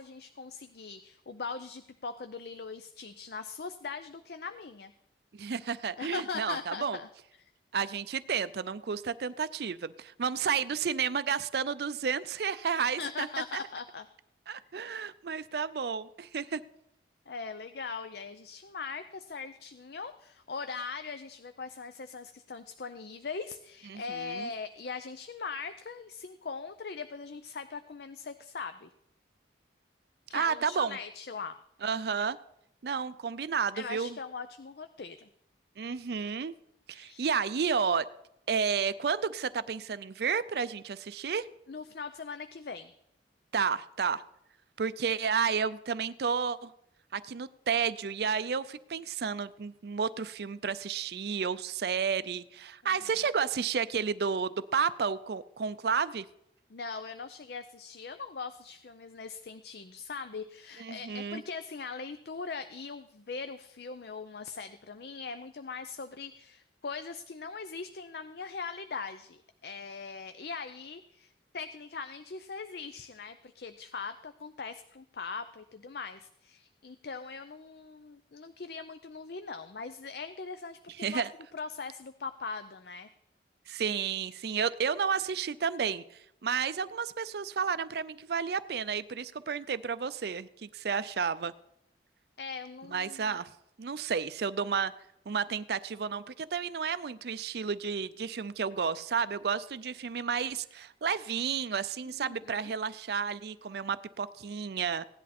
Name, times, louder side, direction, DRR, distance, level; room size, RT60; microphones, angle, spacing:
voice 1, 0.0-4.9 6.0-7.1 7.4-7.5 13.0-14.1 17.3-28.9 30.3-31.6 33.7-35.3 36.9-37.3 41.7-42.9 56.7-81.2 81.5-83.1 92.4-93.4 102.1-102.7, left 4 dB, 60° left, 9 dB, 0.5 m, -41 dB
voice 2, 5.4-7.0 7.7-13.3 13.5-13.6 14.5-16.6 23.9-24.5 30.3-31.0 31.8-32.4 32.8-34.2 35.8-36.5 36.9-38.1 38.5-41.5 43.5-44.2 44.8-46.7 47.1-56.2 60.8-61.4 81.0-81.3 83.7-86.0 86.4-91.5 92.9-93.5 93.8-94.9 95.3-105.0, right 6 dB, 60° right, 15 dB, 0.4 m, -31 dB
16.5 x 11.0 x 4.2 m, 0.80 s
head